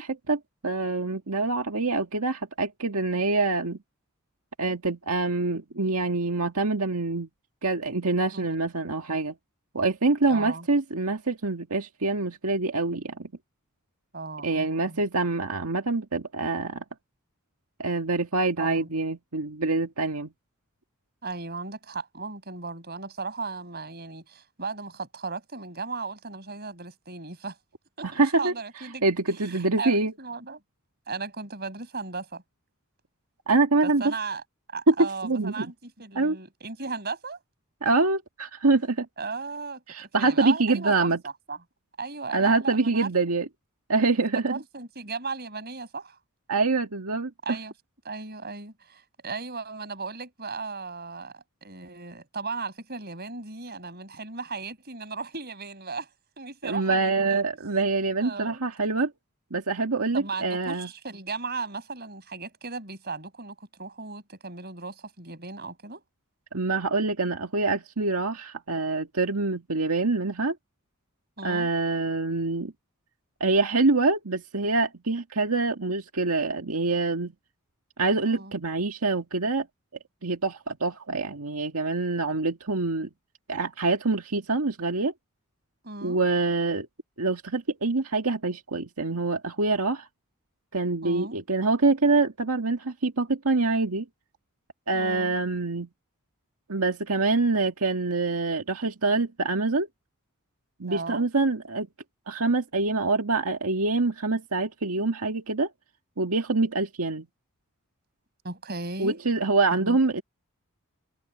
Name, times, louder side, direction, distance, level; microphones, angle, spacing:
voice 1, 0.0-3.8 4.6-7.3 7.6-9.3 9.7-13.3 14.4-16.8 17.8-20.3 28.0-28.5 29.0-30.1 33.5-34.1 34.9-35.7 36.1-36.4 37.8-39.1 39.9-41.2 42.3-43.5 43.9-44.6 46.5-47.3 56.6-59.1 59.5-60.9 66.5-70.6 71.4-72.7 73.4-77.3 78.0-79.7 80.2-83.1 83.5-85.1 86.0-86.9 87.2-90.1 90.7-94.1 94.9-95.9 96.7-99.9 100.8-101.9 102.3-105.7 106.2-107.3 109.0-110.2, right 3 dB, 85° right, 1.8 m, -25 dB
voice 2, 10.3-10.7 14.1-15.0 18.6-18.9 21.2-27.6 28.0-29.0 29.4-30.6 31.1-32.4 33.8-34.4 34.7-37.4 39.2-41.6 42.0-43.1 44.5-46.2 47.4-47.7 48.0-56.1 56.4-57.4 58.2-58.6 60.1-66.0 71.4-71.7 78.2-78.5 85.8-86.2 91.0-91.4 94.9-95.3 100.8-101.3 108.4-109.2 109.8-110.0, right 4 dB, 45° right, 6.9 m, -36 dB
head